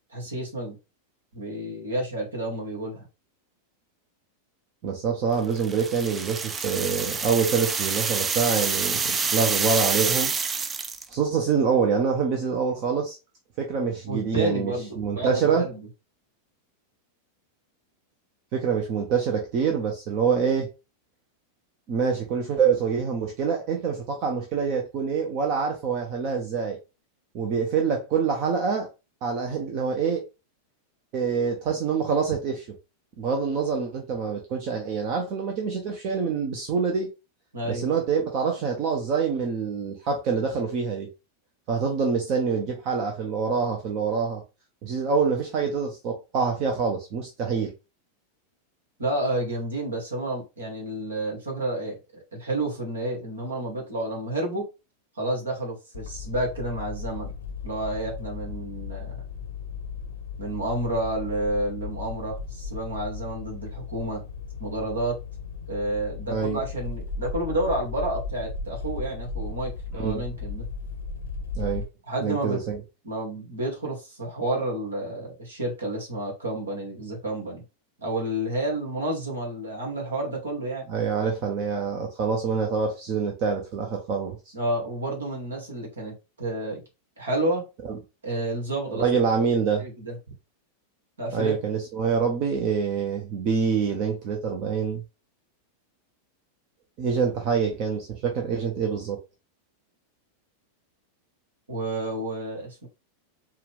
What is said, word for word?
تحس جسمك بيشعر كده أول ما بيقولها. بس أنا بصراحة بريزون بريك يعني بس في أول ثلاث سيزونات بتاع يعني لا غبار عليهم، خصوصا السيزون الأول. يعني أنا بحب السيزون الأول خالص، فكرة مش جديدة يعني مش منتشرة، فكرة مش منتشرة كتير، بس اللي هو إيه ماشي كل شوية بتواجهها مشكلة أنت مش متوقع المشكلة دي هتكون إيه ولا عارف هو هيحلها إزاي، وبيقفل لك كل حلقة على اللي هو إيه, إيه تحس إن هم خلاص هيتقفشوا، بغض النظر إن أنت ما بتكونش يعني عارف إن هم أكيد مش هيتقفشوا يعني من بالسهولة دي، بس اللي هو أنت إيه متعرفش هيطلعوا إزاي من الحبكة اللي دخلوا فيها دي، فهتفضل مستني وتجيب حلقة في اللي وراها في اللي وراها. والسيزون الأول مفيش حاجة تقدر تتوقعها فيها خالص، مستحيل. لا جامدين، بس هما يعني الفكرة الحلو في ان ايه ان هما لما بيطلعوا لما هربوا خلاص دخلوا في سباق كده مع الزمن، اللي هو ايه احنا من من مؤامرة لمؤامرة، سباق مع الزمن ضد الحكومة، مطاردات، ده كله عشان ده كله بيدور على البراءة بتاعت اخوه يعني اخو مايكل اللي هو لينكولن ده. ايوه لحد ما بي... ما بيدخلوا في حوار الشركة اللي اسمها كومباني ذا كومباني او اللي هي المنظمه اللي عامله الحوار ده كله يعني. ايوه عارفها اللي هي اتخلصوا منها طبعا في السيزون الثالث في الاخر خالص. اه وبرده من الناس اللي كانت حلوه الظابط الراجل العميل ده, ده. ايوه كان اسمه ايه يا ربي إيه بي لينك ليتر باين ايجنت حاجه كان، بس مش فاكر ايجنت ايه بالظبط. و و اسمه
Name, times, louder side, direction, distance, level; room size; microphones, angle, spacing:
voice 1, 0.1-0.8 1.3-3.0 14.1-15.8 37.5-37.9 49.0-54.7 55.2-57.3 57.6-59.2 60.4-64.2 64.6-65.2 65.7-70.7 72.1-72.6 73.0-77.6 78.0-80.9 84.5-86.8 87.2-87.6 88.2-89.1 89.8-90.1 91.2-91.5 101.7-102.9, right 1 dB, 70° right, 1.8 m, -30 dB
voice 2, 4.8-10.3 11.1-13.2 13.6-15.7 18.5-20.7 21.9-26.8 27.3-28.9 29.2-30.2 31.1-32.7 33.2-37.1 37.7-41.1 41.7-44.4 44.8-47.7 66.3-66.6 70.0-70.2 71.5-71.8 72.2-72.8 80.9-84.4 88.9-89.8 91.3-95.0 97.0-99.2, right 6 dB, 40° right, 0.8 m, -26 dB
sound 1, 5.6-11.1, right 5 dB, 20° right, 0.4 m, -27 dB
sound 2, 55.9-71.9, left 5 dB, 70° left, 0.8 m, -36 dB
4.7 x 2.4 x 3.5 m
figure-of-eight pair, 90°, 0 cm